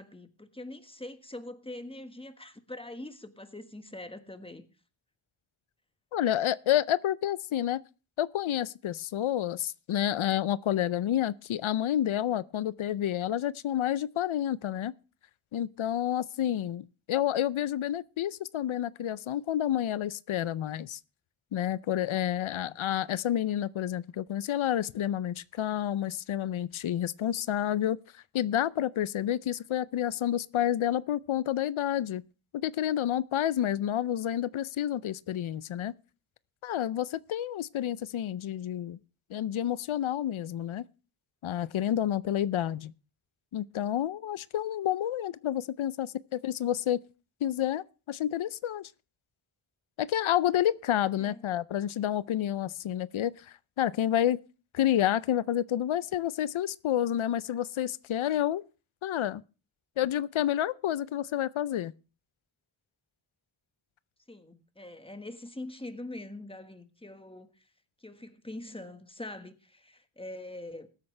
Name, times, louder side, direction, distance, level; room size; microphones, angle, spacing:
voice 1, 0.0-4.6 51.2-51.4 64.3-67.7 68.0-70.9, left 1 dB, 10° left, 1.5 m, -43 dB
voice 2, 6.1-7.8 8.2-14.9 15.5-21.0 21.5-32.2 32.5-35.9 36.6-39.0 39.3-40.8 41.4-42.9 43.5-47.0 47.4-48.9 50.0-54.4 54.7-58.6 59.0-59.4 60.0-61.9, left 11 dB, 90° left, 0.6 m, -29 dB
20.5 x 8.7 x 3.3 m
wide cardioid pair, 85°, 47 cm